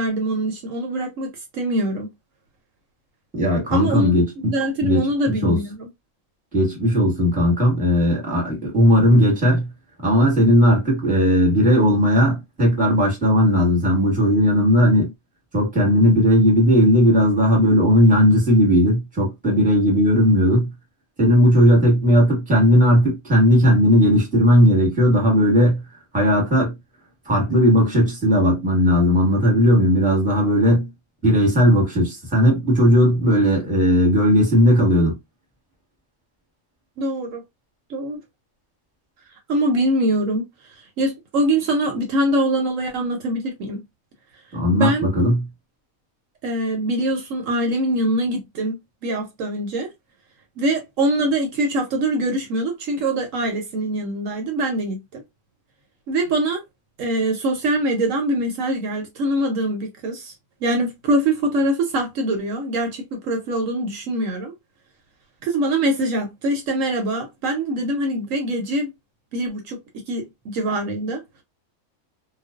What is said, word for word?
verdim onun için. Onu bırakmak istemiyorum. Ya Ama kankam onu geç, nasıl düzeltirim onu da geçmiş olsun. bilmiyorum. Geçmiş olsun kankam. Ee, a- umarım geçer. Ama senin artık e, birey olmaya tekrar başlaman lazım. Sen bu çocuğun yanında hani çok kendini birey gibi değil de biraz daha böyle onun yancısı gibiydin. Çok da birey gibi görünmüyordun. Senin bu çocuğa tekmeyi atıp kendini artık kendi kendini geliştirmen gerekiyor. Daha böyle hayata farklı bir bakış açısıyla bakman lazım. Anlatabiliyor muyum? Biraz daha böyle bireysel bakış açısı. Sen hep bu çocuğun böyle e, gölgesinde kalıyordun. Doğru. Doğru. Ama bilmiyorum. Ya, o gün sana bir tane daha olan olayı anlatabilir miyim? Anlat Ben bakalım. e, biliyorsun ailemin yanına gittim bir hafta önce. Ve onunla da iki üç haftadır görüşmüyorduk. Çünkü o da ailesinin yanındaydı. Ben de gittim. Ve bana e, sosyal medyadan bir mesaj geldi. Tanımadığım bir kız. Yani profil fotoğrafı sahte duruyor. Gerçek bir profil olduğunu düşünmüyorum. Kız bana mesaj attı. İşte merhaba. Ben de dedim hani ve gece bir buçuk iki civarıydı.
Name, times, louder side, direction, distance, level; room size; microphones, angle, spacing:
voice 1, 0.0-2.1 3.7-5.9 37.0-37.4 37.9-38.2 39.5-40.5 41.0-43.8 44.7-45.1 46.4-48.8 49.0-49.9 50.6-55.2 56.1-56.6 57.0-60.3 60.6-64.5 65.4-68.9 69.3-69.8 70.1-71.2, right 1 dB, 70° right, 1.0 m, -23 dB
voice 2, 3.3-4.5 4.8-5.6 6.5-9.7 10.0-15.1 15.5-20.7 21.2-25.8 26.1-26.7 27.3-30.9 31.2-35.2 44.5-45.4, equal, 5° right, 1.0 m, -17 dB
2.4 x 2.2 x 2.3 m
omnidirectional pair, 1.5 m